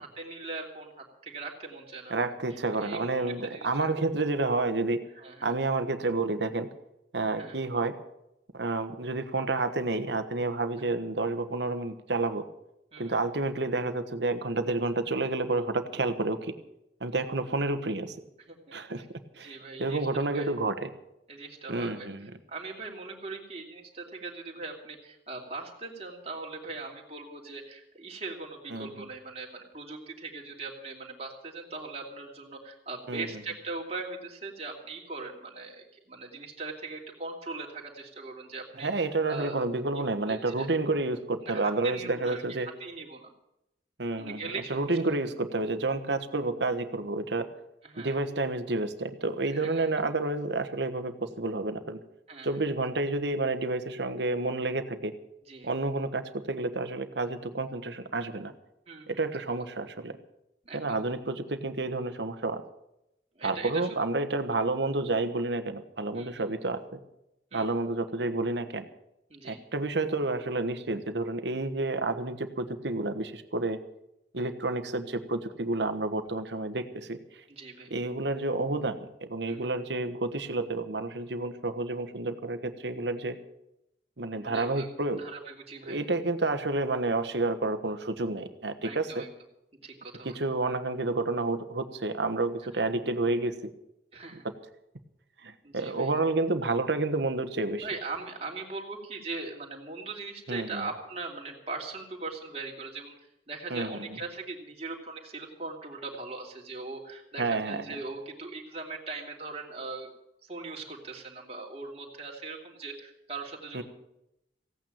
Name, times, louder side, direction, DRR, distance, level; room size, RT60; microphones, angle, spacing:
voice 1, 0.0-3.9 5.2-5.5 7.4-7.6 10.8-10.9 12.9-13.2 18.5-18.6 19.0-19.1 19.4-20.5 21.3-22.1 22.5-39.7 39.9-40.7 41.4-43.3 44.2-45.1 47.8-48.2 49.5-49.9 52.3-52.6 55.5-55.7 58.9-59.2 60.6-61.0 63.4-63.9 66.1-66.5 67.5-67.7 69.3-69.6 77.5-77.9 79.5-79.7 84.3-84.9 85.2-86.0 88.8-89.3 89.8-90.3 94.1-94.5 95.6-96.1 97.8-110.1 110.4-113.8, right 3 dB, 35° right, 0 dB, 2.7 m, -40 dB
voice 2, 2.1-5.0 5.4-6.7 7.1-7.9 8.5-12.4 13.0-16.5 17.0-18.2 18.7-19.0 19.4-20.9 21.7-22.3 28.7-28.9 33.1-33.2 38.8-42.7 44.0-44.4 44.7-47.5 48.0-52.0 52.4-55.1 55.6-58.5 59.1-60.2 60.7-62.6 63.4-67.0 67.5-68.9 69.4-73.8 74.3-77.2 77.9-79.0 79.3-83.4 84.2-85.2 85.8-89.2 90.2-93.5 95.4-97.9 100.5-100.8 103.7-103.9 107.4-107.8 113.7-113.8, right 2 dB, 80° right, 9 dB, 1.3 m, -30 dB
16.5 x 9.1 x 8.9 m, 0.85 s
head